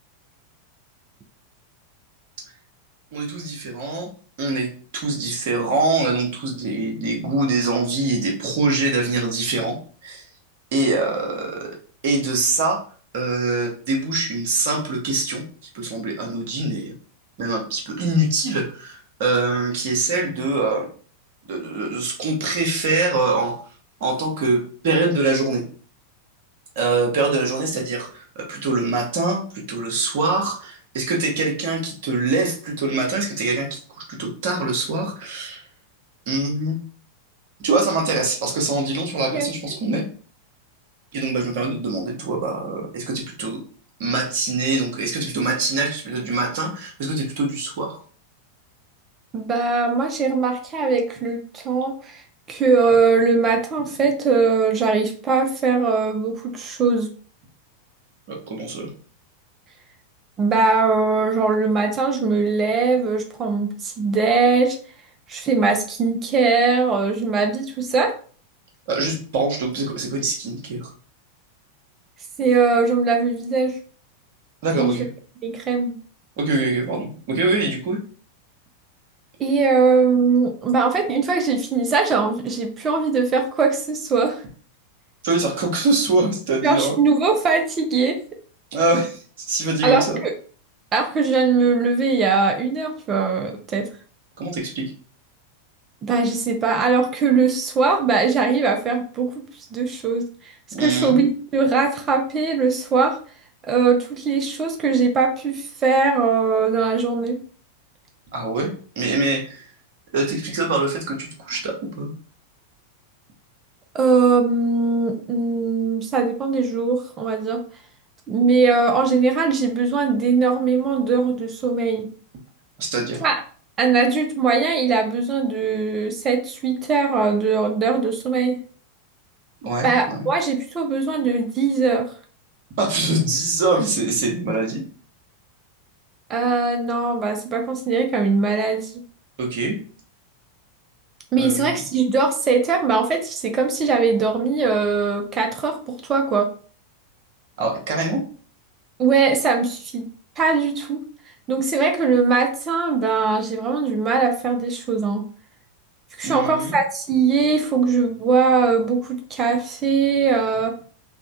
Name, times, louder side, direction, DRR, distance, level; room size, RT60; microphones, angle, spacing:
voice 1, 3.1-4.1 4.4-9.8 10.0-10.2 10.7-11.8 12.0-12.8 13.1-15.4 15.7-16.9 17.4-20.9 21.5-23.6 24.0-25.6 26.8-35.6 36.3-36.8 37.6-40.0 41.1-43.6 44.0-48.0 58.3-58.9 68.9-70.9 74.6-75.1 76.4-78.0 85.2-87.0 88.7-89.2 89.5-90.2 94.4-94.9 100.7-101.2 108.3-109.7 110.1-112.1 122.8-123.2 129.6-130.3 132.8-134.8 139.4-139.8 141.4-141.7 147.6-148.2 156.2-156.8, right 3 dB, 50° right, 1 dB, 0.9 m, -23 dB
voice 2, 49.3-52.2 52.5-57.1 60.4-64.8 65.3-68.2 72.4-73.8 74.7-75.0 75.4-76.0 79.4-84.4 86.6-88.2 89.8-90.3 90.9-93.9 96.0-99.4 99.7-100.3 100.8-103.2 103.7-107.4 113.9-117.6 118.3-122.1 123.2-123.4 123.8-128.6 129.8-132.1 136.3-138.9 141.3-146.5 149.0-150.1 150.4-151.0 151.5-155.2 156.2-160.7, right 4 dB, 25° right, 4 dB, 0.5 m, -20 dB
3.4 x 2.1 x 2.6 m, 0.41 s
figure-of-eight pair, 90°, 0 cm